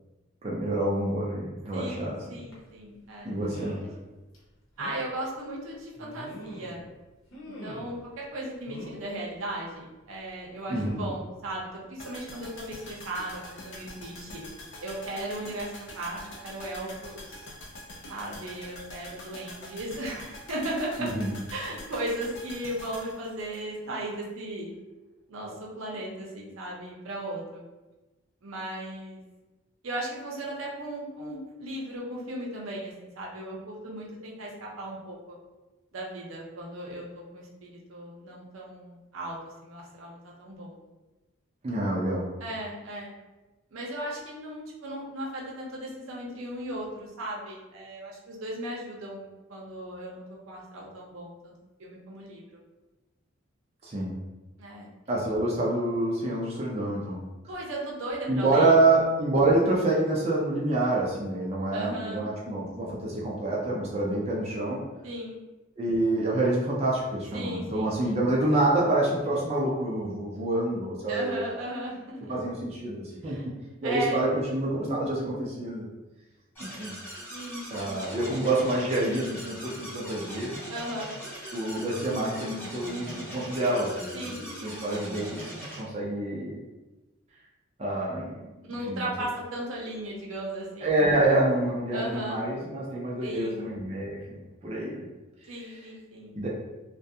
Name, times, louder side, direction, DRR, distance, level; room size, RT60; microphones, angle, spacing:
voice 1, 0.4-2.4 3.2-3.8 10.7-11.1 21.0-21.3 41.6-42.3 53.8-54.1 55.1-57.2 58.3-64.8 65.8-71.4 72.3-73.5 73.8-75.9 76.6-76.9 77.7-80.5 81.5-86.6 87.8-89.0 90.8-95.1 95.6-95.7 96.3-96.5, right 2 dB, 30° right, -4 dB, 0.4 m, -27 dB
voice 2, 1.7-3.7 4.8-6.8 7.5-14.4 14.8-17.5 18.1-21.1 21.5-24.7 25.3-27.6 28.4-29.2 29.8-35.4 35.9-40.8 42.4-43.1 43.7-51.5 51.8-52.4 54.6-54.9 57.5-58.8 61.7-62.2 65.0-65.4 67.3-68.2 71.1-72.3 73.2-73.4 73.8-74.6 77.3-78.2 80.7-81.1 83.6-83.7 84.1-84.9 88.6-91.1 91.9-92.4 93.2-93.7 95.5-96.4, right 1 dB, 80° right, -3 dB, 0.6 m, -36 dB
sound 1, 2.5-2.7 3.5-3.9 4.3-4.4 4.8-5.0 5.9-6.9 7.3-8.0 8.7-9.1 10.7-11.1 12.3-12.4 12.8-12.9, equal, 90° left, 0.8 m, -43 dB
sound 2, 12.0-24.2 24.4-24.5, left 1 dB, 60° left, 0.4 m, -45 dB
sound 3, 76.5-85.8, equal, 10° left, 0.7 m, -41 dB
2.5 x 2.2 x 2.7 m, 1.1 s
head